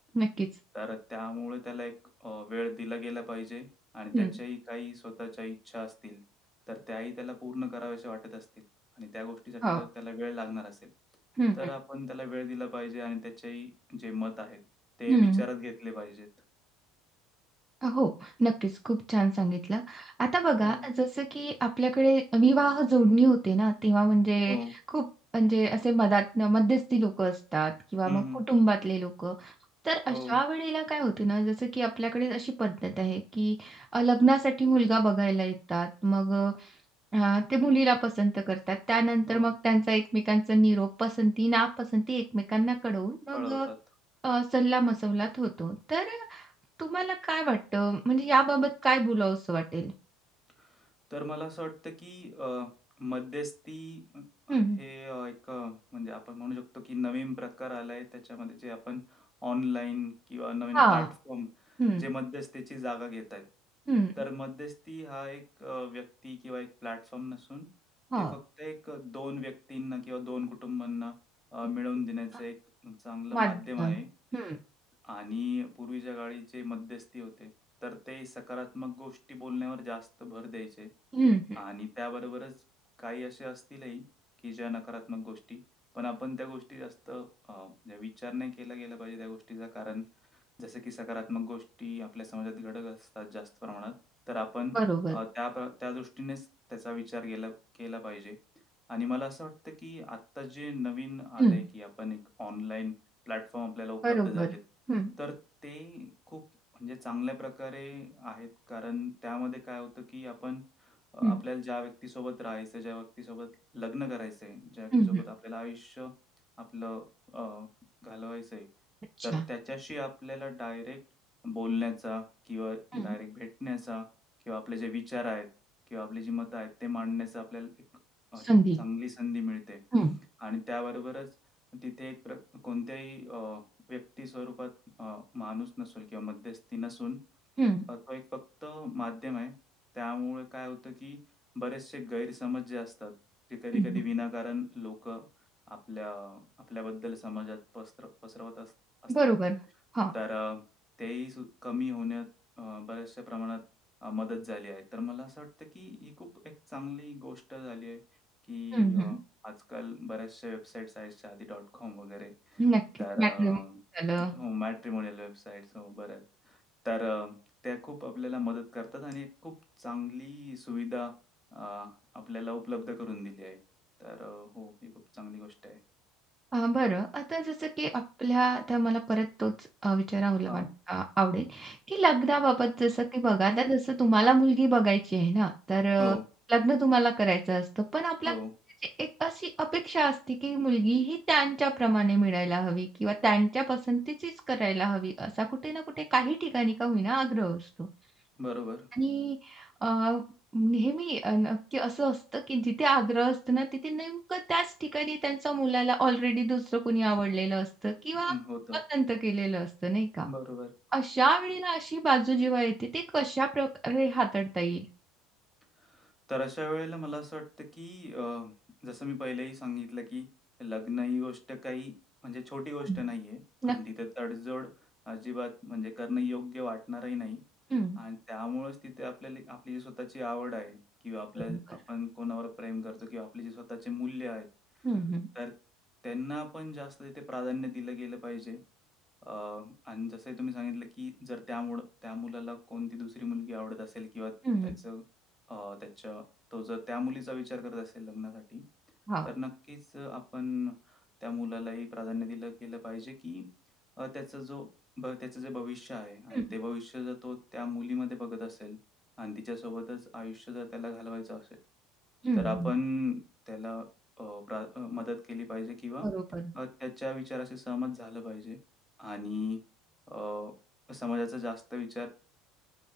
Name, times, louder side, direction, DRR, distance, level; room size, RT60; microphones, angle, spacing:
voice 1, 0.1-0.5 4.1-4.4 9.6-9.8 11.4-11.7 15.1-15.4 17.8-24.6 24.9-25.0 25.3-29.5 29.8-36.8 37.1-43.7 44.2-46.5 46.8-49.9 54.5-54.8 60.7-61.1 61.8-62.0 63.9-64.1 68.1-68.3 73.3-74.0 74.3-74.6 81.1-81.6 94.7-95.2 101.4-101.6 104.0-104.6 104.9-105.1 111.2-111.4 114.9-115.2 119.2-119.4 122.9-123.1 128.4-128.8 129.9-130.2 137.6-137.8 143.7-144.0 149.1-149.6 149.9-150.1 158.7-159.2 162.6-162.8 163.2-163.6 163.9-164.3 176.5-186.2 186.5-188.3 189.0-197.9 199.0-200.2 200.5-208.3 208.9-210.3 210.9-214.9 222.9-223.0 223.6-223.8 227.7-228.0 231.4-231.6 234.8-235.3 244.4-244.8 249.1-249.3 256.3-256.4 262.2-262.7 266.0-266.5, right 3 dB, 20° right, 2 dB, 0.3 m, -27 dB
voice 2, 0.7-1.9 2.2-3.7 3.9-6.2 6.7-8.4 9.0-10.9 11.6-14.6 15.0-16.3 20.6-20.9 24.5-24.7 28.0-28.4 30.1-30.4 39.3-39.5 43.3-43.7 50.6-52.7 53.0-63.4 64.2-67.7 68.2-71.1 71.5-72.5 72.8-74.1 75.0-77.5 77.8-80.9 81.6-82.5 83.0-84.0 84.4-85.6 85.9-90.0 90.6-93.9 94.3-94.8 95.1-98.4 98.9-102.9 103.3-104.6 105.2-105.3 105.6-106.4 106.8-113.5 113.7-116.1 116.6-117.0 117.3-117.7 118.0-118.7 119.2-121.0 121.4-124.1 124.5-125.5 125.9-127.7 128.3-128.4 128.8-129.8 130.4-131.3 131.8-134.7 135.0-137.2 137.9-139.5 139.9-141.2 141.5-143.1 143.5-145.3 145.7-146.4 146.7-148.7 149.0-149.4 150.1-150.6 151.0-152.3 152.6-153.6 154.0-158.0 158.5-159.2 159.4-162.6 163.0-163.8 164.3-166.6 166.8-167.4 167.6-171.1 171.5-173.6 174.0-175.8 180.5-180.7 186.0-186.3 188.2-188.5 198.4-198.9 208.1-208.8 210.2-210.7 215.8-218.5 218.8-220.3 220.6-221.9 222.2-224.7 225.1-227.4 228.0-230.8 231.0-234.5 235.3-235.5 236.0-238.6 239.3-244.3 244.6-245.0 245.5-246.2 246.5-248.6 249.3-253.5 254.0-254.7 255.0-258.8 259.2-261.5 262.4-263.2 263.5-263.8 264.2-266.1 266.5-268.6 269.0-269.6 270.1-270.5 270.9-272.1, left 3 dB, 5° left, 3 dB, 0.8 m, -38 dB
2.5 x 2.2 x 2.4 m, 0.34 s
hypercardioid pair, 75°, 0 cm